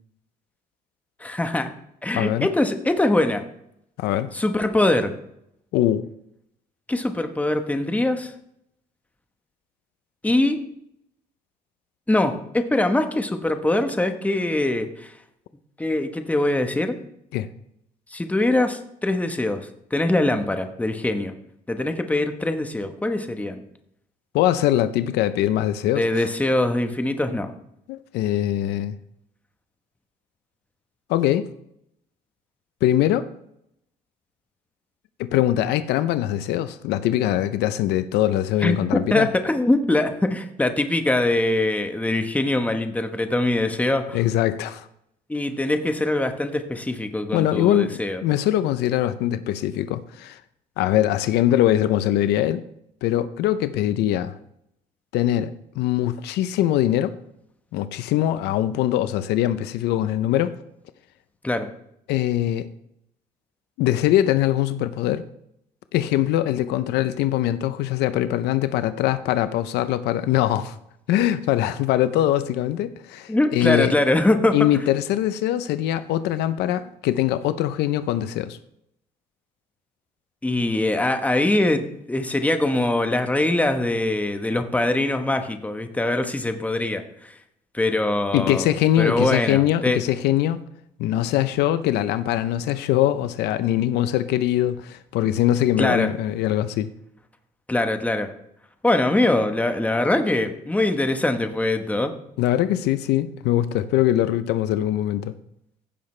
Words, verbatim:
A ver, Esta es, esta es buena. a ver. Superpoder. Uh, ¿Qué superpoder tendrías? Y... No, espera, más que superpoder, ¿sabes qué, qué, qué te voy a decir? ¿qué? Si tuvieras tres deseos, tenés la lámpara del genio, le tenés que pedir tres deseos, ¿cuáles serían? ¿Puedo hacer la típica de pedir más deseos? De deseos de infinitos, no. Eh, ok. Primero, eh, pregunta, ¿hay trampa en los deseos? La típica que te hacen de todos los deseos vienen con trampita. La, la típica de, del genio malinterpretó mi deseo Exacto. y tenés que ser bastante específico con Bueno, tu igual deseo. me suelo considerar bastante específico. A ver, así que no te lo voy a decir como se lo diría a él, pero creo que pediría tener muchísimo dinero, muchísimo, a un punto, o sea, sería específico con el número. Claro. Eh, Desearía tener algún superpoder. Ejemplo, el de controlar el tiempo a mi antojo, ya sea para ir para adelante, para atrás, para pausarlo, para... No, para, para todo básicamente. Claro, Eh, y mi claro. tercer deseo sería otra lámpara que tenga otro genio con deseos. Y eh, a- ahí eh, eh, sería como las reglas de, de los padrinos mágicos, ¿viste? A ver si se podría. Y que ese Pero, genio, y pero que ese bueno, genio, y que ese te- genio no sea yo, que la lámpara no sea yo, o sea, ni ningún ser querido, porque si no sé que me claro, van, y algo así. claro, claro. Bueno, amigo, la, la verdad que muy interesante fue esto. La verdad que sí, sí, me gusta, espero que lo repitamos en algún momento.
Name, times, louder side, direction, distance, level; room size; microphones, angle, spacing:
voice 1, 1.2-1.7 2.0-3.4 4.3-5.1 6.9-8.3 10.2-10.6 12.1-15.1 15.8-17.0 18.1-21.3 21.7-23.6 26.0-27.5 38.6-44.2 45.3-48.2 61.4-61.7 73.3-74.6 80.4-87.3 87.7-88.7 89.0-90.0 95.8-96.1 97.7-98.3 98.8-102.1, left 2 dB, 10° left, 1.0 m, -23 dB
voice 2, 2.1-2.5 4.0-4.3 5.7-6.1 17.3-17.5 24.3-26.3 27.9-29.0 31.1-31.5 32.8-33.3 35.2-39.3 44.1-44.9 47.3-50.4 50.8-52.6 53.0-54.4 55.1-57.1 57.7-60.5 62.1-62.7 63.8-65.2 65.9-70.8 71.1-73.9 74.5-78.6 88.3-90.6 91.0-96.9 102.4-105.3, left 12 dB, 85° left, 0.6 m, -22 dB
15.5 x 6.7 x 3.2 m
cardioid pair, 110°, 17 cm